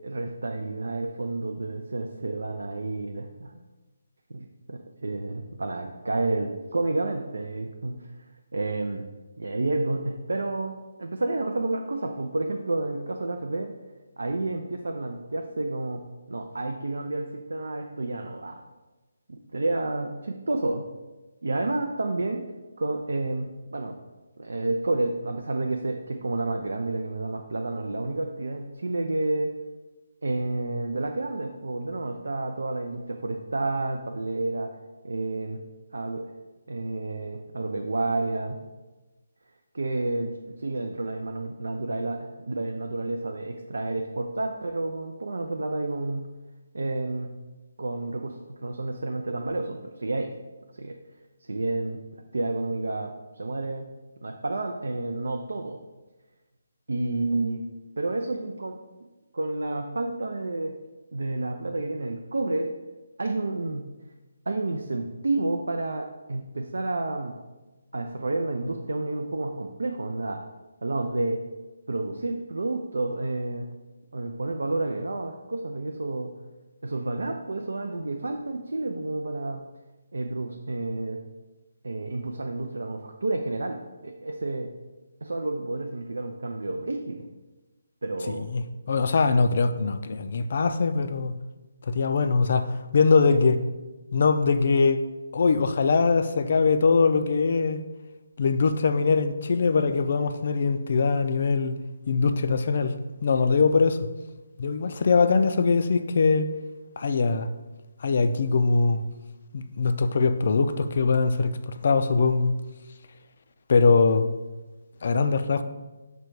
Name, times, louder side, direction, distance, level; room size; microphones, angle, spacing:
voice 1, 0.0-3.6 4.3-8.0 8.5-9.0 9.4-13.7 14.2-18.6 19.3-20.9 21.4-22.4 22.8-24.0 24.4-29.5 30.2-34.7 35.0-35.6 35.9-36.3 36.7-38.6 39.7-46.3 46.7-47.3 47.8-50.3 50.7-51.0 51.5-52.0 52.3-53.9 54.2-55.8 56.9-57.6 58.0-58.8 59.3-60.8 61.1-62.7 63.2-63.9 64.5-67.4 67.9-70.4 70.8-71.4 71.9-73.7 74.1-76.3 76.8-79.7 80.1-81.2 81.8-83.8 84.0-84.7 85.2-87.3 88.0-88.5, right 2 dB, 85° right, 0.4 m, -30 dB
voice 2, 88.3-91.3 91.9-93.6 94.1-95.0 95.3-97.8 98.4-101.7 102.1-102.9 103.2-104.0 104.6-106.5 107.0-107.5 108.0-109.0 109.5-112.5 113.7-114.3 115.0-115.6, left 4 dB, 50° left, 0.3 m, -22 dB
5.0 x 2.2 x 4.5 m
hypercardioid pair, 160°, 0 cm